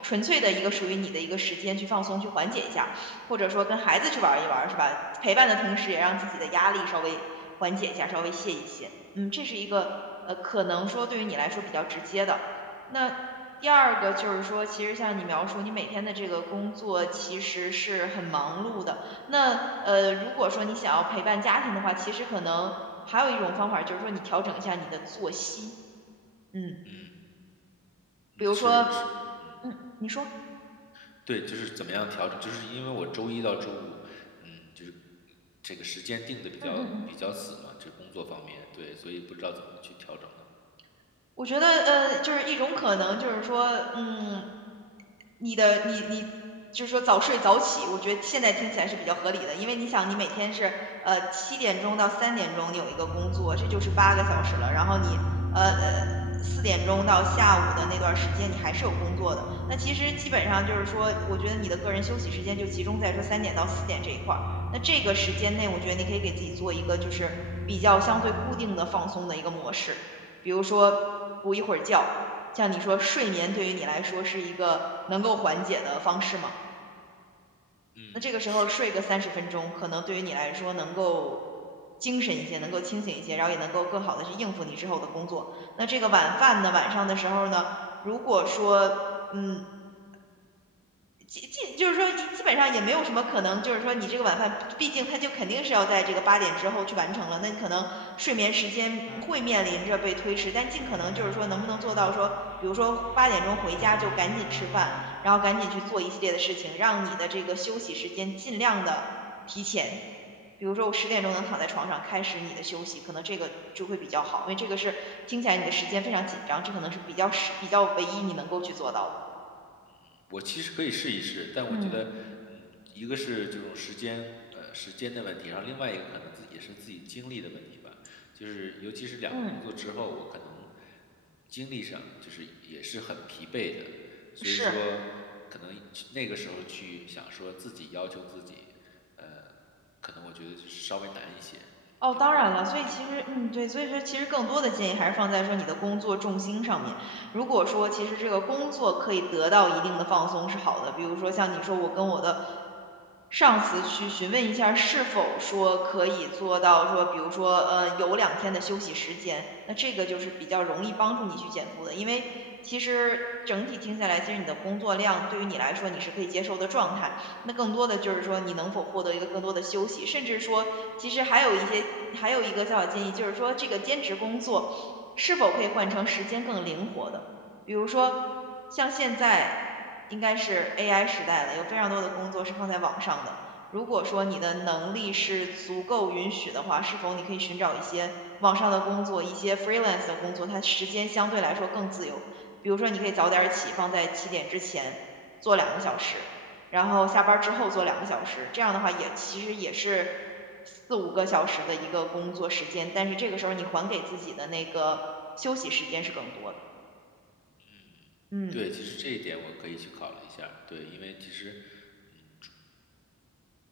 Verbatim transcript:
纯粹的一个属于你的一个时间去放松、去缓解一下，或者说跟孩子去玩一玩，是吧？陪伴的同时，也让自己的压力稍微缓解一下，稍微泄一泄。嗯，这是一个呃，可能说对于你来说比较直接的。那第二个就是说，其实像你描述，你每天的这个工作其实是很忙碌的。那呃，如果说你想要陪伴家庭的话，其实可能还有一种方法，就是说你调整一下你的作息。嗯，嗯，比如说，是是，嗯，嗯，你说。对，就是怎么样调整，就是因为我周一到周五，嗯，就是这个时间定的比较嗯嗯比嗯。较死嘛，这工作方面，对，所以不知道怎么去调整呢？我觉得呃，就是一种可能，就是说，嗯，你的你你就是说早睡早起，我觉得现在听起来是比较合理的。因为你想你每天是呃七点钟到三点钟你有一个工作，这就是八个小时了。然后你呃呃四点钟到下午的那段儿时间你还是有工作的。那其实基本上就是说，我觉得你的个人休息时间就集中在说三点到四点这一块儿。那这个时间内，我觉得你可以给自己做一个就是比较相对固定的放松的一个模式。比如说补一会儿觉，像你说睡眠对于你来说是一个能够缓解的方式嘛，那这个嗯，时候是，睡个三十分钟，可能对于你来说能够精神一些，能够清醒一些，然后也能够更好的去应付你之后的工作。那这个晚饭呢，晚上的时候呢，如果说，嗯，基基就是说基基本上也没有什么可能，就是说你这个晚饭，毕竟它就肯定是要在这个八点之后去完成了，那你可能睡眠时间会面临着被推迟，但尽可能就是说能不能做到说，比如说八点钟回家就赶紧吃饭，然后赶紧去做一系列的事情，让你的这个休息时间尽量的提前。比如说我十点钟能躺在床上开始你的休息，可能这个就会比较好，因为这个是听起来你的时间非常紧张，这可能是比较是比较唯一你能够去做到的。我其实可以试一试，但我觉得，嗯。嗯，一个是这种时间，呃，时间的问题，然后另外一个可能自己也是自己精力的问题吧。就是尤其是两个工作嗯。之后，我可能精力上就是也是很疲惫的，所以说是。可能那个时候去想说自己要求自己，呃，可能我觉得就是稍微难一些，哦，当然了，所以其实嗯，对，所以说其实更多的建议还是放在说你的工作重心上面。如果说其实这个工作可以得到一定的放松是好的，比如说像你说我跟我的上司去询问一下儿是否说可以做到说，比如说呃有两天的休息时间，那这个就是比较容易帮助你去减负的。因为其实整体听下来，其实你的工作量对于你来说你是可以接受的状态，那更多的就是说你能否获得一个更多的休息，甚至说其实还有一些还有一个小小建议，就是说这个兼职工作是否可以换成时间更灵活的。比如说像现在应该是 A I 时代了，有非常多的工作是放在网上的。如果说你的能力是足够允许的话，是否你可以寻找一些网上的工作，一些 freelance 的工作，它时间相对来说更自由。比如说你可以早点儿起，放在七点之前做两个小时，然后下班儿之后做两个小时，这样的话也其实也是四五个小时的一个工作时间，但是这个时候你还给自己的那个休息时间是更多的。对，其嗯。实这一点我可以去考虑一下儿对，因为其实，嗯，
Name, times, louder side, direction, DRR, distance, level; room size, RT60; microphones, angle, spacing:
voice 1, 0.0-5.0 5.2-8.9 9.1-9.9 10.2-12.4 12.9-13.1 13.6-22.7 23.1-25.7 26.5-26.8 28.4-28.9 29.6-29.7 30.0-30.3 36.6-37.1 41.4-44.4 45.4-46.3 46.7-55.2 55.5-56.0 56.4-64.4 64.7-67.3 67.7-70.0 70.4-71.0 71.4-72.1 72.5-74.8 75.1-76.5 78.1-81.4 82.0-87.7 88.0-88.9 89.3-89.6 91.3-94.5 94.8-102.3 102.6-109.0 109.5-110.0 110.6-113.5 113.7-119.2 121.7-121.9 129.3-129.5 134.4-134.8 142.0-152.6 153.3-163.2 163.5-171.9 172.1-174.9 175.2-177.1 177.7-178.1 178.7-179.5 180.1-183.3 183.7-188.1 188.4-192.2 192.6-194.9 195.4-196.2 196.7-200.1 200.9-205.0 205.4-206.5 208.3-208.6, right 2 dB, 25° right, 7 dB, 0.5 m, -27 dB
voice 2, 28.3-29.0 29.4-29.6 30.9-34.9 35.6-40.3 77.9-78.6 80.1-80.4 119.9-131.0 131.5-139.5 140.0-141.7 142.3-142.4 142.8-143.2 207.6-208.1 208.5-212.5, left 3 dB, 35° left, 6 dB, 0.6 m, -38 dB
sound 1, 52.9-68.4, left 1 dB, 50° right, 2.9 m, -31 dB
sound 2, 99.1-105.5, left 1 dB, 15° left, 1.2 m, -41 dB
10.5 x 10.0 x 4.5 m, 2.2 s
head